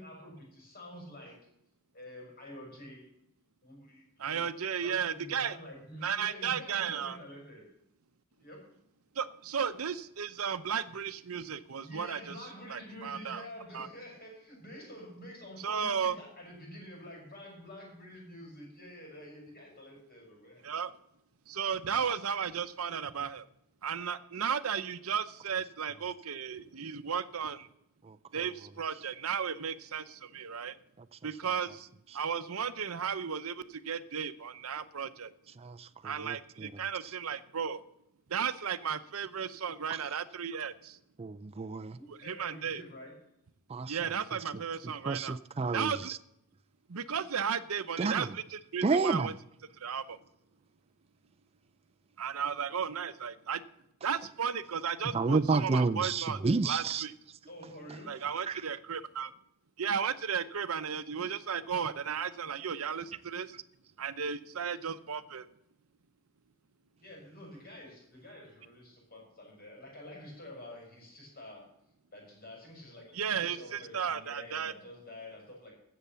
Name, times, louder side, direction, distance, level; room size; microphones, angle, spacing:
voice 1, 0.0-1.4 1.9-3.1 3.6-4.5 4.8-7.6 8.4-8.7 11.8-20.6 42.0-43.1 57.5-58.1 67.0-71.7 72.1-75.7, left 1 dB, 45° left, 6.3 m, -48 dB
voice 2, 4.2-5.6 6.0-7.2 9.2-12.3 12.7-13.4 13.7-13.9 15.6-16.2 20.6-20.9 21.5-23.4 23.8-27.7 28.3-30.8 31.2-31.9 32.1-35.3 36.0-37.8 38.3-41.0 42.2-42.8 43.9-45.4 45.7-46.2 46.9-49.3 49.8-50.2 52.2-53.6 54.0-57.1 58.1-59.3 59.8-63.6 64.0-65.5 73.1-74.7, right 7 dB, 80° right, 0.7 m, -34 dB
voice 3, 28.0-28.5 35.6-36.7 39.9-40.0 41.2-42.0 43.7-44.0 44.8-46.2 48.0-48.3 48.8-49.3 55.1-57.1 58.5-58.6, right 4 dB, 30° right, 0.4 m, -31 dB
15.5 x 6.8 x 6.9 m
head